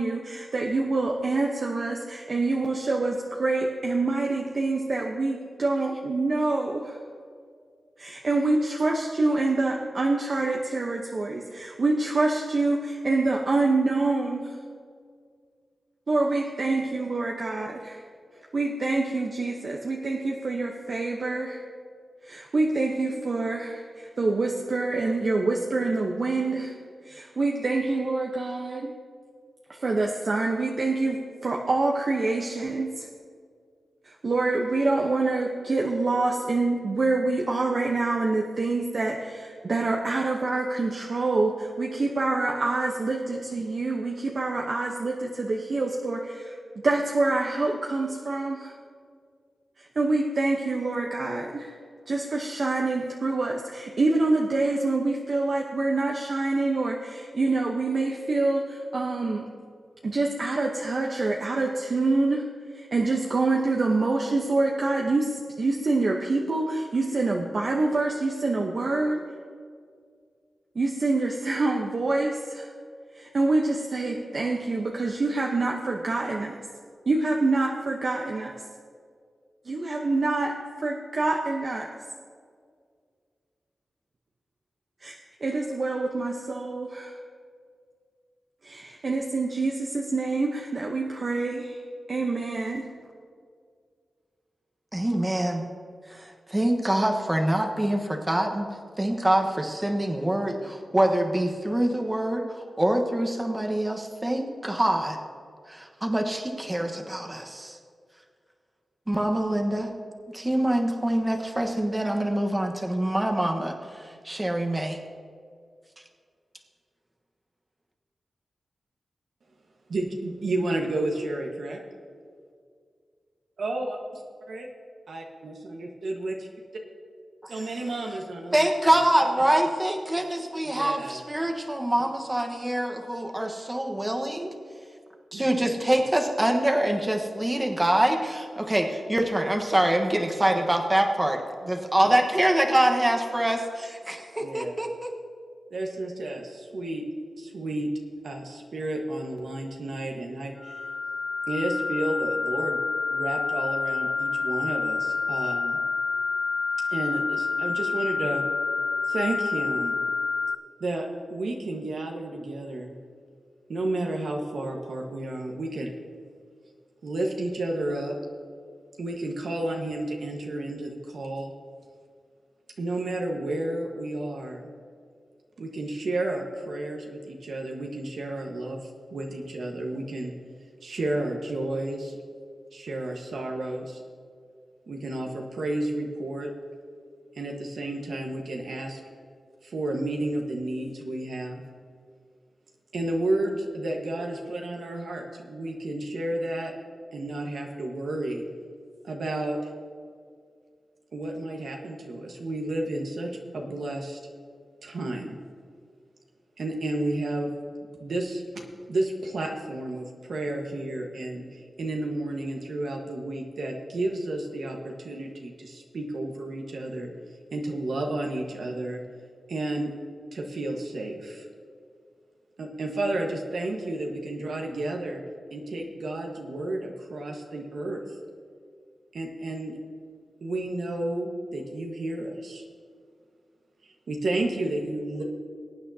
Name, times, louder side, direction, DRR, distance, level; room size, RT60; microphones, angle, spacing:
voice 1, 0.0-7.0 8.0-14.6 16.1-18.0 18.5-21.6 22.2-26.7 27.0-28.9 29.7-33.1 34.0-46.5 46.8-48.7 49.8-51.7 52.1-59.5 60.0-62.5 62.7-69.2 70.7-72.7 73.1-76.6 77.1-78.5 79.6-81.9 85.0-87.2 88.6-91.8 92.1-92.9, right 3 dB, 55° right, 0 dB, 0.9 m, -26 dB
voice 2, 94.9-95.7 96.1-98.7 99.0-105.2 105.7-107.8 109.1-109.9 110.3-115.0 127.4-127.8 128.5-134.5 135.3-141.4 141.7-145.1, right 1 dB, 20° right, 2 dB, 1.2 m, -25 dB
voice 3, 119.9-121.8 123.6-124.2 124.5-124.7 125.1-126.5 127.5-129.0 130.7-131.2 135.3-135.7 140.5-140.6 142.0-142.1 144.4-144.7 145.7-147.0 147.4-147.9 148.2-150.8 151.5-152.8 153.1-155.8 156.9-158.4 159.1-160.0 160.8-162.9 163.7-165.9 167.0-168.1 169.0-171.5 172.8-174.7 175.6-178.8 179.1-180.3 180.8-182.2 182.7-184.0 184.9-186.5 187.3-189.0 189.6-191.6 192.9-196.7 197.1-198.4 199.0-199.6 201.1-204.2 204.8-205.4 206.6-207.5 208.0-217.1 217.5-219.0 219.5-219.9 220.3-221.4 222.6-225.2 225.5-228.0 229.1-229.7 230.4-232.6 234.1-235.2, right 2 dB, 80° right, 1 dB, 1.4 m, -31 dB
sound 1, 150.6-160.5, left 4 dB, 40° left, 0.4 m, -28 dB
21.5 x 9.0 x 2.8 m, 2.1 s
cardioid pair, 70°, 0 cm